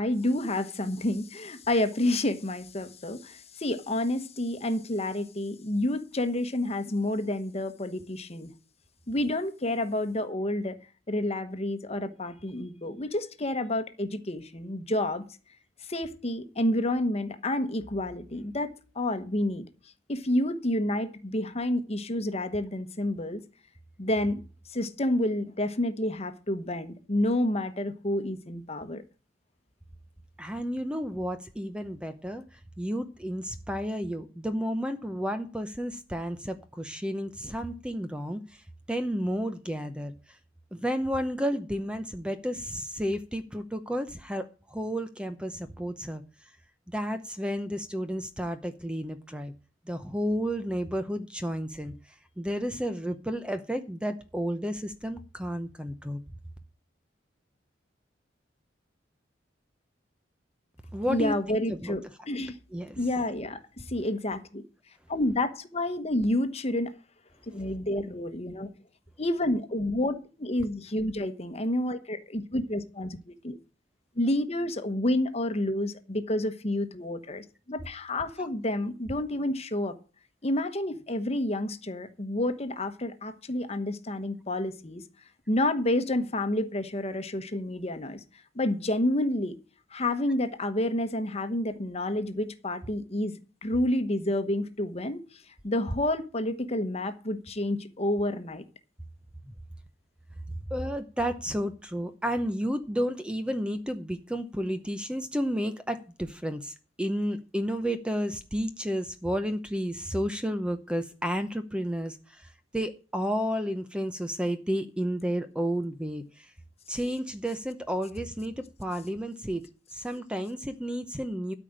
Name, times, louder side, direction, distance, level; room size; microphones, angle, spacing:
voice 1, 0.0-8.5 9.1-10.7 11.1-15.2 15.8-19.6 20.1-23.4 24.0-24.4 24.7-29.0 61.1-62.6 63.0-64.6 65.1-66.9 67.5-68.7 69.2-73.6 74.2-79.9 80.4-85.0 85.5-88.2 88.5-89.6 89.9-95.2 95.6-98.6, left 1 dB, 35° left, 1.2 m, -29 dB
voice 2, 30.4-38.6 38.9-40.1 40.7-46.2 46.9-49.5 49.9-51.9 52.4-56.2 60.9-61.3 61.7-62.0 62.7-63.0 100.7-112.5 112.7-116.5 116.9-119.7 119.9-121.5, equal, 5° right, 0.7 m, -32 dB
13.0 x 5.1 x 8.6 m
head